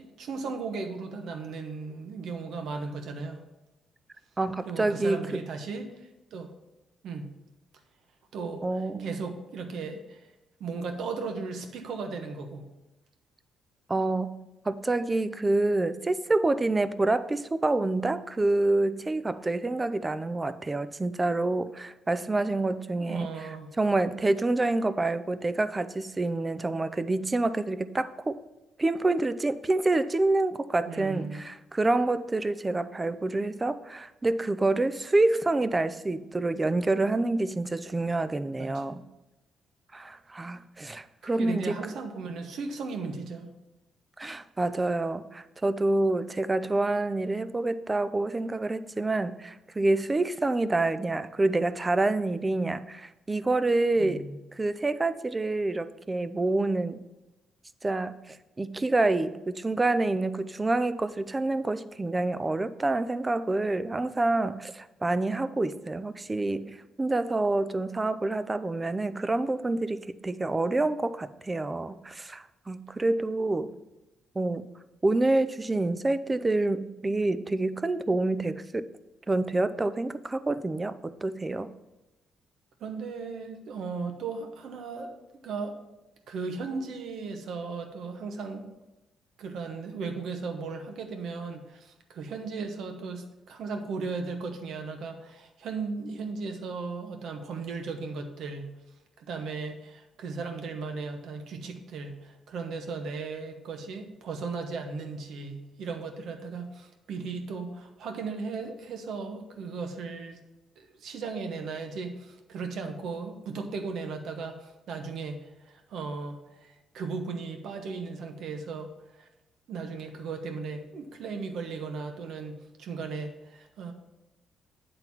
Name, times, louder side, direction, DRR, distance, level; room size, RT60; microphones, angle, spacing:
voice 1, 0.0-3.4 4.7-6.5 7.0-7.3 8.3-8.6 9.0-10.3 10.6-12.7 22.9-23.7 30.9-31.4 38.6-38.8 41.4-43.5 54.0-54.3 82.8-85.1 85.4-85.7 86.3-88.7 89.4-98.7 99.2-110.4 110.8-118.9 119.2-119.3 119.7-123.9, right 4 dB, 70° right, 5 dB, 1.1 m, -36 dB
voice 2, 4.4-5.4 8.6-9.2 13.9-14.4 14.6-23.5 23.8-28.4 28.8-39.0 39.9-41.8 44.2-54.3 54.6-57.0 57.8-73.7 74.4-74.7 75.0-78.9 79.3-81.7, right 2 dB, 20° right, 13 dB, 0.5 m, -27 dB
8.9 x 3.9 x 6.0 m, 1.0 s
cardioid pair, 90°, 0 cm